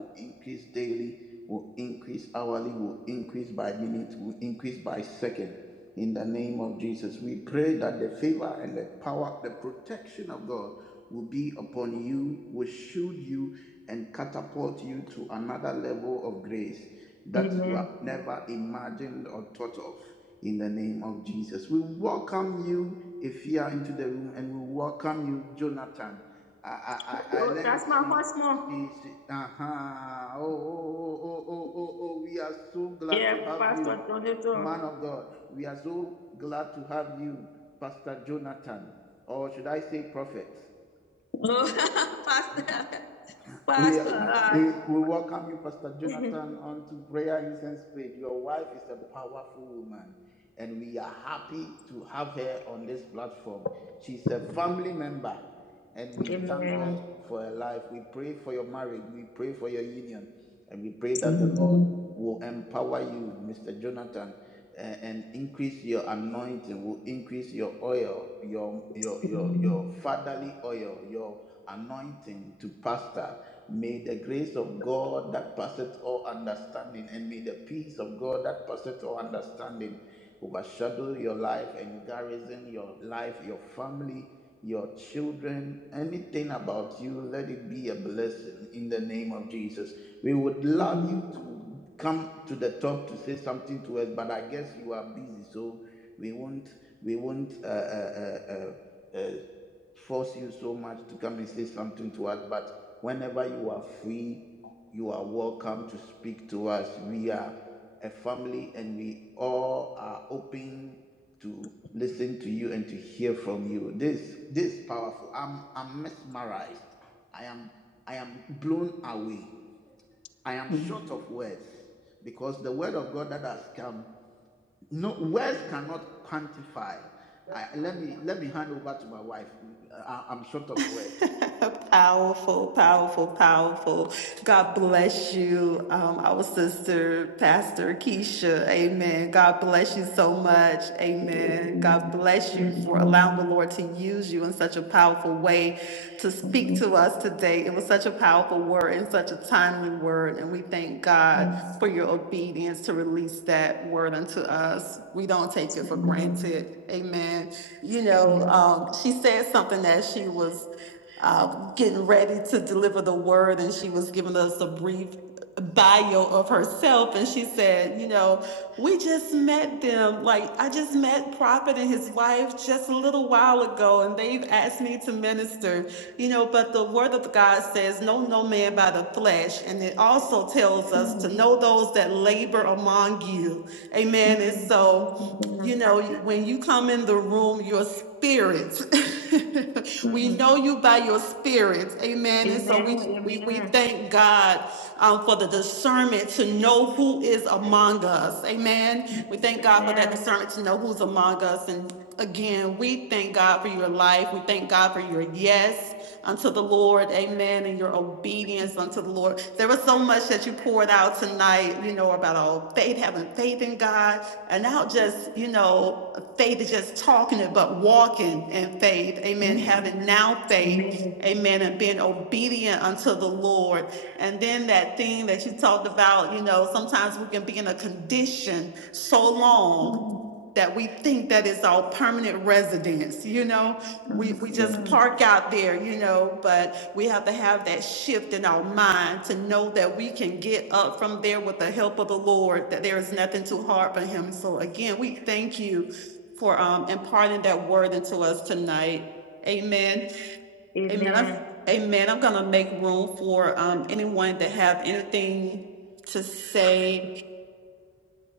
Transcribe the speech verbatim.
will increase daily, will increase hourly, will increase by minute, will increase by second. In the name of Jesus, we pray that the favor and the power, the protection of God will be upon you, will shield you and catapult you to another level of grace that Amen. You have never imagined or thought of. In the name of Jesus, we welcome you, Ifia, into the room, and we welcome you, Jonathan. I, I, I, I That's my husband. Uh-huh. Oh, oh, oh, oh, oh, oh, we are so glad yeah, to have Pastor you, Jonathan. Man of God. We are so glad to have you, Pastor Jonathan, or should I say prophet? No, Pastor. Pastor. We, we, we welcome you, Pastor Jonathan, onto Prayer Incense page. Your wife is a powerful woman, and we are happy to have her on this platform. She's a family member, and we Amen. Thank God for her life. We pray for your marriage. We pray for your union, and we pray that the Lord will empower you, Mister Jonathan, and increase your anointing, will increase your oil, your your your your fatherly oil, your anointing to pastor. May the grace of God that passeth all understanding, and may the peace of God that passeth all understanding overshadow your life and garrison your life, your family, your children, anything about you. Let it be a blessing in the name of Jesus. We would love you to come to the top to say something to us, but I guess you are busy, so we won't we won't uh, uh, uh, uh, force you so much to come and say something to us. But whenever you are free, you are welcome to speak to us. We are a family, and we all are open to listen to you and to hear from you. This this is powerful. I'm I'm mesmerized. I am I am blown away. I am short of words. Because the word of God that has come, no words cannot quantify. I, let me let me hand over to my wife. I, I'm short of words. Powerful, powerful, powerful. God bless you, um, our sister, Pastor Keisha. Amen. God bless you so much. Amen. God bless you for allowing the Lord to use you in such a powerful way to speak to us today. It was such a powerful word and such a timely word, and we thank God for your obedience to release that word unto us. We don't take it for granted. Amen. You know, um, she said something that she was uh, getting ready to deliver the word, and she was giving us a brief bio of herself, and she said, you know, we just met them. Like, I just met Prophet and his wife just a little while ago, and they've asked me to minister, you know, but the word of God says, know no man by the flesh. And it also tells us to know those that labor among you. Amen. And so, you know, when you come in the room, your spirit, we know you by your spirit. Amen. And so we, we, we thank God um, for the discernment to know who is among us. Amen. We thank God for that discernment to know who's among us. And again, we thank God for your life. We thank God for your yes unto the Lord. Amen. And your obedience unto the Lord. There was so much that you poured out tonight, you know, about our faith, having faith in God, and not just, you know, faith is just talking it, but walking in faith. Amen. Having now faith. Amen. And being obedient unto the Lord. And then that thing that you talked about, you know, sometimes we can be in a condition so long that we think that is our permanent residence, you know, we, we just park out there, you know, but we have to have that shift in our mind to know that we can get up from there with the help of the Lord, that there is nothing too hard for him. So again, we thank you for um, imparting that word into us tonight. Amen. Amen. Amen. I'm, amen. I'm going to make room for um, anyone that have anything to say.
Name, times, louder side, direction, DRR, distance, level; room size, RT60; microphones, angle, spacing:
voice 1, 0.0-5.6 6.0-20.1 20.4-26.2 26.6-28.2 28.7-33.9 34.5-37.5 37.8-38.9 39.3-40.7 43.4-50.1 50.6-53.7 54.0-55.4 55.9-60.3 60.7-61.8 62.2-71.4 71.7-84.3 84.6-96.8 97.0-98.8 99.1-99.4 100.0-102.6 103.0-104.4 104.9-107.7 108.0-111.0 111.4-117.8 118.1-120.0 120.4-121.9 122.2-124.2 124.9-131.1, equal, 5° left, 4 dB, 0.5 m, -34 dB
voice 2, 17.3-17.8 27.3-28.6 33.1-34.7 41.3-43.0 43.7-44.6 46.0-46.3 56.2-57.0 61.2-61.9 69.3-69.8 90.7-91.2 120.7-120.9 141.3-142.2 142.5-143.3 146.4-146.8 151.3-151.6 155.9-156.5 158.1-158.6 180.9-181.3 184.2-184.7 185.2-185.7 190.0-190.4 192.4-193.7 199.1-199.3 199.6-200.2 208.6-208.7 215.0-215.1 219.4-219.9 220.6-221.1 229.8-230.2 234.1-235.0 250.7-251.4 256.6-256.7, left 3 dB, 85° left, 11 dB, 0.7 m, -27 dB
voice 3, 131.2-151.5 151.8-154.9 155.1-165.1 165.6-185.1 185.6-205.8 206.0-216.0 216.4-220.8 221.2-229.9 230.6-246.1 246.4-249.1 249.4-250.4 250.9-251.3 251.7-255.7 256.1-257.2, right 5 dB, 75° right, 13 dB, 0.5 m, -23 dB
23.0 x 9.1 x 4.8 m, 2.1 s
head